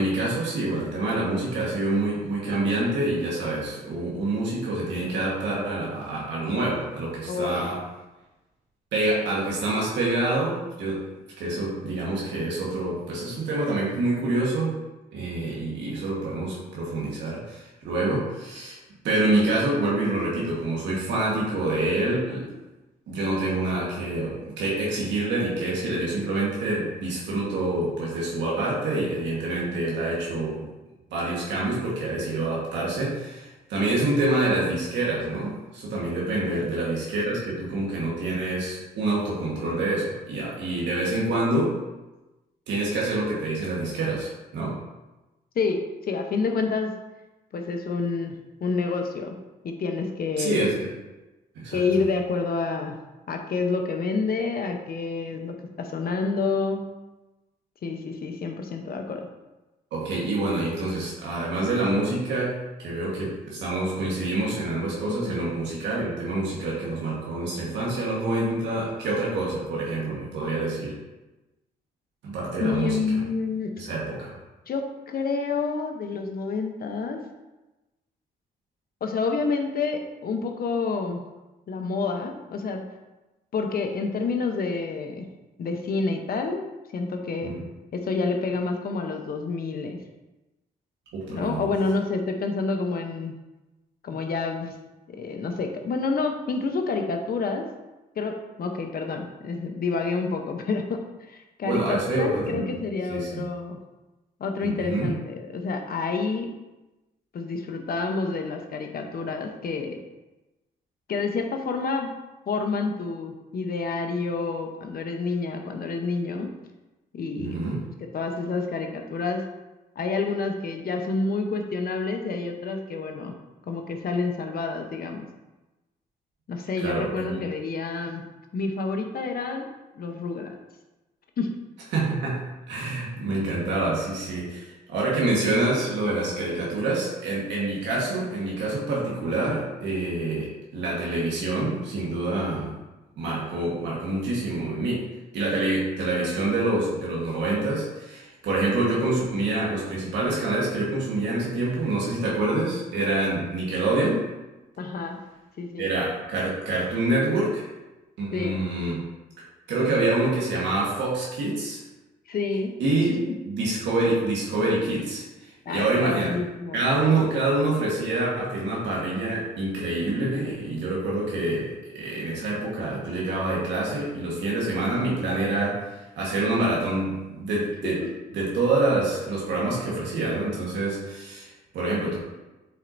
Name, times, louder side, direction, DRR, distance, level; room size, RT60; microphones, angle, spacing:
voice 1, 0.0-7.8 8.9-11.1 11.4-14.8 15.1-18.8 19.0-22.5 23.1-30.7 31.1-41.8 42.7-44.8 50.3-50.9 51.6-51.8 59.9-71.0 72.2-73.2 73.8-74.3 87.4-87.6 91.1-91.7 101.6-102.6 103.1-103.4 104.6-105.1 117.4-117.8 126.8-127.4 131.9-132.4 132.7-142.7 143.2-145.1 145.3-154.3 155.8-157.7 158.2-159.0 159.7-161.8 162.8-163.1 163.4-166.5 166.7-178.0 178.3-182.2, right 2 dB, 85° right, -5 dB, 1.5 m, -26 dB
voice 2, 7.3-7.7 36.5-36.7 45.5-46.9 47.5-49.4 49.6-50.6 51.7-53.0 53.3-56.9 57.8-59.3 72.6-73.7 74.7-77.2 79.0-81.2 81.7-82.8 83.5-85.3 85.6-86.6 86.9-87.5 87.9-90.0 91.3-93.4 94.0-94.7 95.2-97.7 98.2-103.8 104.4-106.5 107.3-110.0 111.1-112.1 112.5-116.5 117.1-117.6 118.1-119.4 120.0-123.3 123.7-125.3 126.5-128.2 128.5-129.7 130.0-130.5 131.4-131.5 154.8-155.2 155.6-155.8 158.3-158.6 162.3-162.7 165.7-166.8, left 4 dB, 55° left, 4 dB, 0.9 m, -28 dB
8.1 x 4.4 x 2.6 m, 1.1 s
supercardioid pair, 65°, 18 cm